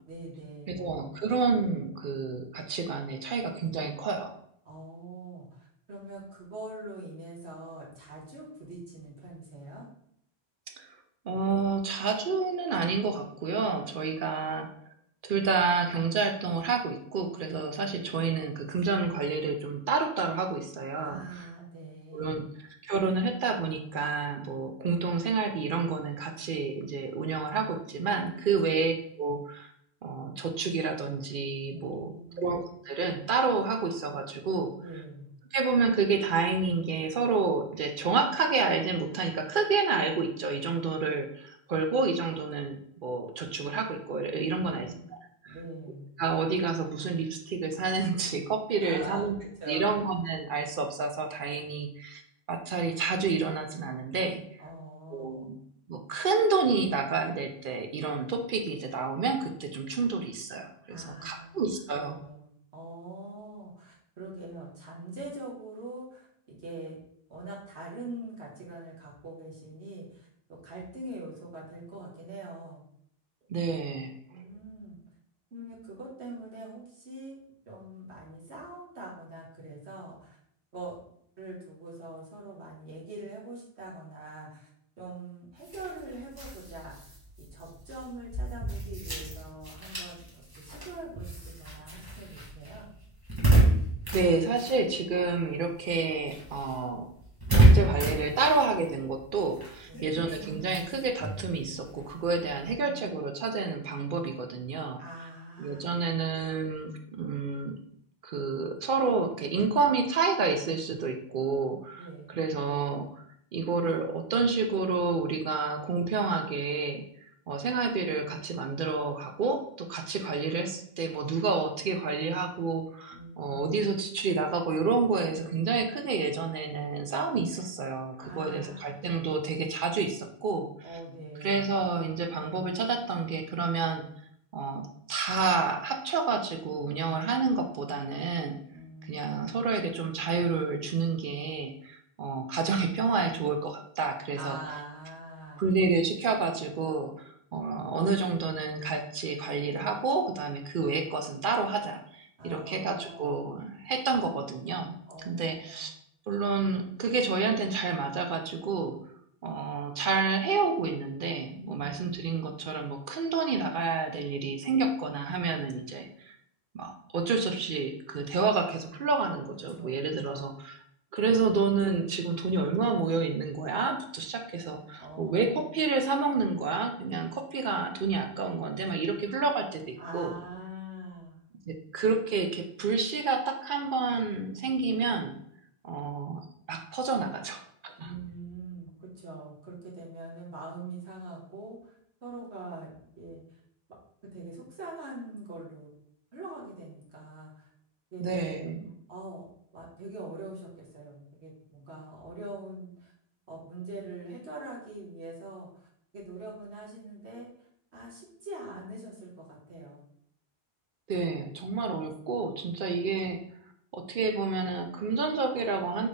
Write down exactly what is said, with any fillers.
네네. 그래서 그런 그 가치관의 차이가 굉장히 커요. 어. 그러면 그걸로 인해서 자주 부딪히는 편이세요? 어 자주는 아닌 것 같고요. 저희가 둘 다 경제 활동을 하고 있고 그래서 사실 저희는 그 금전 관리를 좀 따로따로 하고 있어요. 아 네. 물론 결혼을 했다 보니까 뭐 공동 생활비 이런 거는 같이 인제 운영을 하고 있지만 그 외에 뭐 어 저축이라든지 뭐 그런 음. 것들은 따로 하고 있어 가지고 네. 어떻게 보면 그게 다행인 게 서로 이제 정확하게 알진 못하니까 크게는 알고 있죠. 이 정도를 벌고 이 정도는 뭐 저축을 하고 있고 이 이런 건 알지만 네. 내가 어디 가서 무슨 립스틱을 사는지 커피를 사는지 그쵸. 이런 거는 알 수 없어서 다행히 마찰이 자주 일어나진 않는데 뭐 어. 뭐 큰돈이 나가야 될 때 이런 토픽이 이제 나오면 그때 좀 충돌이 있어요. 그래서 아 가끔 있어요. 그러시군요. 어 그러게요. 잠재적으로 이게 워낙 다른 가치관을 갖고 계시니 또 갈등의 요소가 될 것 같긴 해요. 네. 음. 그러면 그것 때문에 혹시 좀 많이 싸운다거나 그래서 그거를 두고서 서로 많이 얘기를 해 보신다거나 좀 해결을 해 보고자 이 접점을 찾아보기 위해서 한번 이렇게 시도해 보시거나 하신 적이 있으세요? 네. 사실 지금 이렇게 어 경제 관리를 따로 하게 된 것도 네. 예전에 굉장히 크게 다툼이 있었고 그거에 대한 해결책으로 찾은 방법이거든요. 아. 예전에는 음 그 서로 이렇게 인컴이 차이가 있을 수도 있고 네. 그래서 이거를 어떤 식으로 우리가 공평하게 어 생활비를 같이 만들어 가고 또 같이 관리를 했을 때 뭐 누가 어떻게 관리하고 어 음. 어디서 지출이 나가고 요런 거에 대해서 굉장히 크게 예전에는 싸움이 있었어요. 그거에 대해서 아. 갈등도 되게 자주 있었고 어 네. 그래서 인제 방법을 찾았던 게 그러면 어 다 합쳐 가지고 운영을 하는 것보다는 그냥 음. 서로에게 좀 자유를 주는 게 어 가정의 평화에 좋을 것 같다. 그래서 아. 분리를 시켜 가지고 어 어느 정도는 같이 관리를 하고 그다음에 그 외의 것은 따로 하자. 이렇게 해 어. 가지고 했던 거거든요. 근데 어. 물론 그게 저희한테는 잘 맞아 가지고 어 잘 해 오고 있는데 뭐 음. 말씀드린 것처럼 뭐 큰돈이 나가야 될 일이 생겼거나 하면은 이제 막 어쩔 수 없이 그 대화가 계속 흘러가는 거죠. 뭐 그쵸, 예를 들어서 그쵸. "그래서 너는 지금 돈이 얼마 모여 있는 거야?" 부터 시작해서 뭐 "왜 어. 커피를 사 먹는 거야? 그냥 커피가 돈이 아까운 건데." 막 이렇게 흘러갈 때도 있고 아. 이제 그렇게 이렇게 불씨가 딱 한 번 생기면 어 막 퍼져나가죠. 음 그쵸. 그렇게 되면은 마음이 상하고 서로가 이게 막 그 되게 속상한 걸로 흘러가게 되니까 이게 좀 네. 어 막 되게 어려우셨겠어요. 되게 뭔가 어려운 어 문제를 해결하기 위해서 되게 노력은 하시는데 아 쉽지 않으셨을 것 같아요. 네. 정말 어렵고 진짜 이게 어떻게 보면은 금전적이라고 한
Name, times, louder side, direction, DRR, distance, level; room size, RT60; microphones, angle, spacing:
voice 1, 0.1-0.9 4.6-9.9 21.0-22.4 28.5-28.7 31.7-32.6 34.8-35.3 44.5-45.0 45.4-46.1 48.8-49.3 49.6-50.0 54.6-55.6 60.9-61.6 61.9-67.0 67.3-72.8 74.3-75.0 75.5-77.4 77.7-80.4 80.7-80.9 81.4-84.7 85.0-87.0 87.4-92.9 99.9-100.2 102.5-103.1 105.0-106.0 112.0-112.4 123.1-123.8 128.2-129.2 130.8-131.7 138.7-139.5 144.4-145.7 152.4-153.4 155.1-155.9 161.7-162.2 169.8-169.9 170.2-170.4 175.0-175.7 180.0-181.4 188.0-192.0 192.2-192.9 193.2-193.6 194.3-195.9 196.3-197.7 198.1-198.2 198.5-198.7 199.1-199.4 199.7-203.1 203.5-205.9 206.1-207.5 207.9-210.0, right 2 dB, 85° right, -4 dB, 1.6 m, -43 dB
voice 2, 0.7-4.3 10.8-10.9 11.3-14.7 15.2-21.2 22.1-22.4 22.8-29.7 30.0-34.7 35.5-44.9 45.4-45.5 46.2-49.4 49.7-52.2 52.5-54.4 55.1-55.5 55.9-62.1 73.5-74.1 94.1-97.1 97.5-105.0 105.6-107.8 108.2-113.1 113.5-117.0 117.5-130.7 131.4-134.0 134.5-138.6 139.1-144.6 145.6-155.0 155.2-155.9 156.3-159.0 159.4-166.4 166.7-170.5 171.1-180.4 181.7-185.4 185.8-188.1 198.2-198.9 211.1-213.4 213.9-216.1, right 4 dB, 60° right, 5 dB, 0.7 m, -29 dB
sound 1, 85.6-95.5 95.8-102.7, right 1 dB, 20° right, 1.1 m, -29 dB
4.0 x 3.3 x 3.3 m, 0.68 s
omnidirectional pair, 1.1 m